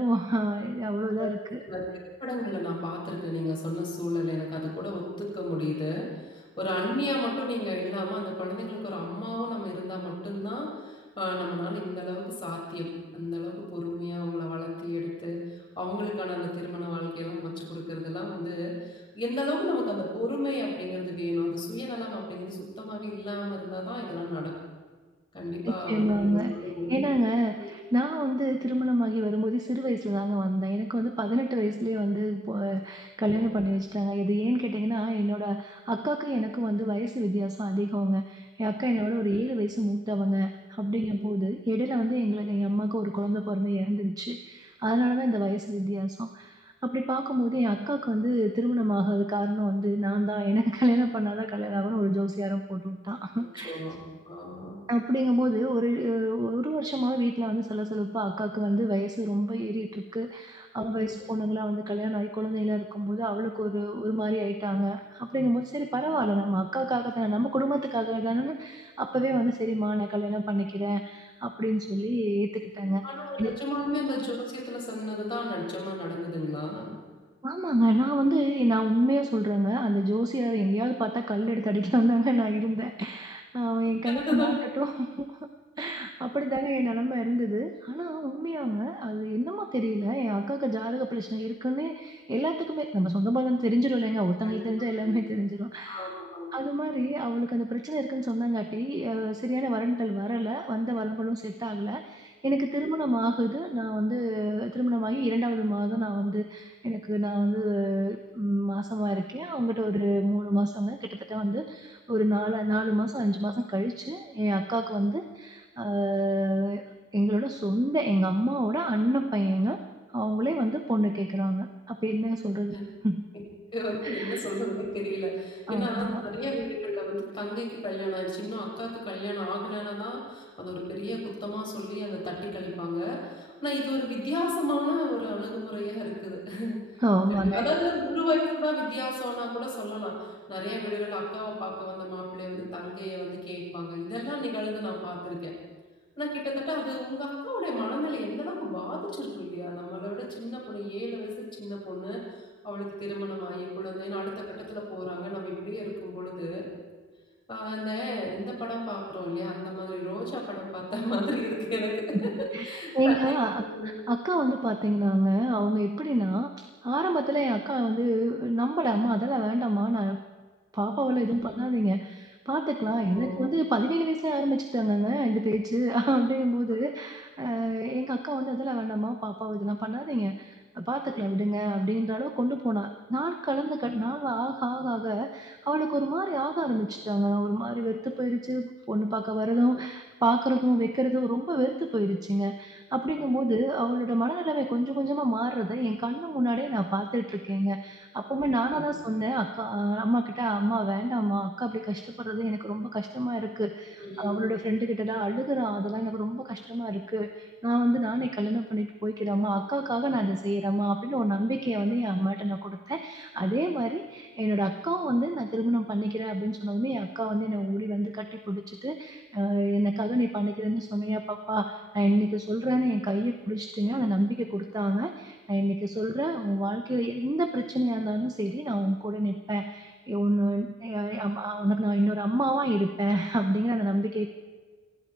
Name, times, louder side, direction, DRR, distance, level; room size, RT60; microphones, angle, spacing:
voice 1, 0.0-1.6 25.6-53.9 54.9-73.0 73.4-73.6 77.4-85.4 85.8-96.1 96.5-116.8 117.1-119.8 120.1-123.2 124.0-124.6 125.7-126.3 137.0-137.6 162.1-170.2 170.7-234.3, right 1 dB, 20° right, 6 dB, 1.1 m, -28 dB
voice 2, 2.2-24.5 25.3-27.0 27.6-27.7 33.3-33.6 41.1-41.2 53.6-54.0 54.3-54.8 60.8-61.1 66.0-66.2 73.0-77.0 84.1-84.5 94.4-94.6 95.0-95.1 95.8-96.6 122.7-122.9 123.7-136.8 137.3-145.5 146.2-152.2 152.6-156.7 157.5-162.3 162.6-163.9 171.3-171.6 173.0-173.4 181.1-181.3 198.6-199.0 204.0-204.4, left 1 dB, 25° left, -2 dB, 6.8 m, -33 dB
28.0 x 20.0 x 4.8 m, 1.4 s
head